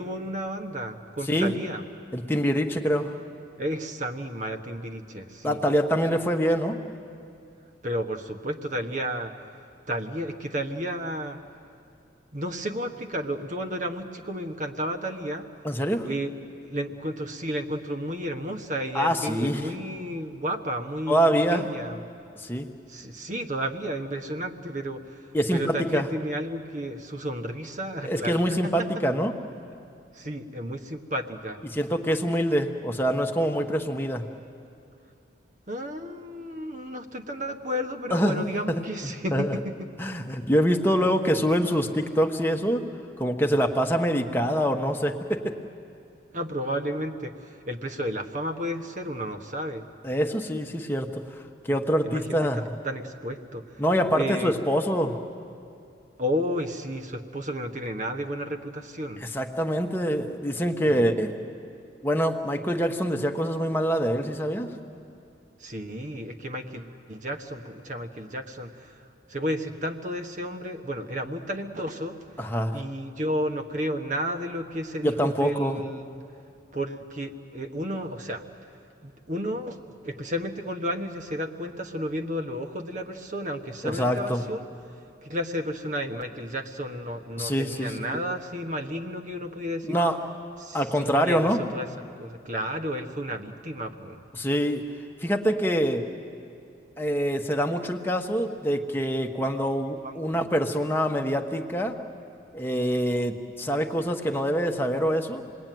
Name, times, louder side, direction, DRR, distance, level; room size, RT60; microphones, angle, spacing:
voice 1, 0.0-1.8 3.6-5.6 7.8-9.3 9.9-11.4 12.3-15.5 16.0-16.3 16.6-22.0 22.9-28.9 30.1-31.6 35.7-39.9 46.3-49.8 52.0-53.8 54.1-54.5 56.2-59.2 60.8-61.1 65.6-68.9 69.3-72.4 72.7-76.2 76.7-78.4 79.0-84.7 85.2-90.0 90.6-91.9 92.2-94.2 100.0-100.1, equal, 40° right, 6 dB, 1.3 m, -32 dB
voice 2, 1.2-1.6 2.1-3.1 5.4-6.8 15.6-16.1 18.9-19.7 21.1-21.6 22.4-22.7 25.3-26.1 28.0-29.4 31.7-34.3 38.1-38.8 39.3-39.6 40.0-42.9 43.2-45.6 50.0-52.6 53.8-55.2 59.2-61.3 62.0-64.7 72.4-72.8 75.0-75.8 83.8-84.4 87.4-88.2 89.8-90.2 90.7-91.7 94.3-94.9 95.2-96.1 97.0-102.0 102.5-105.4, equal, 10° left, 3 dB, 1.2 m, -25 dB
28.0 x 21.0 x 9.3 m, 2.5 s
head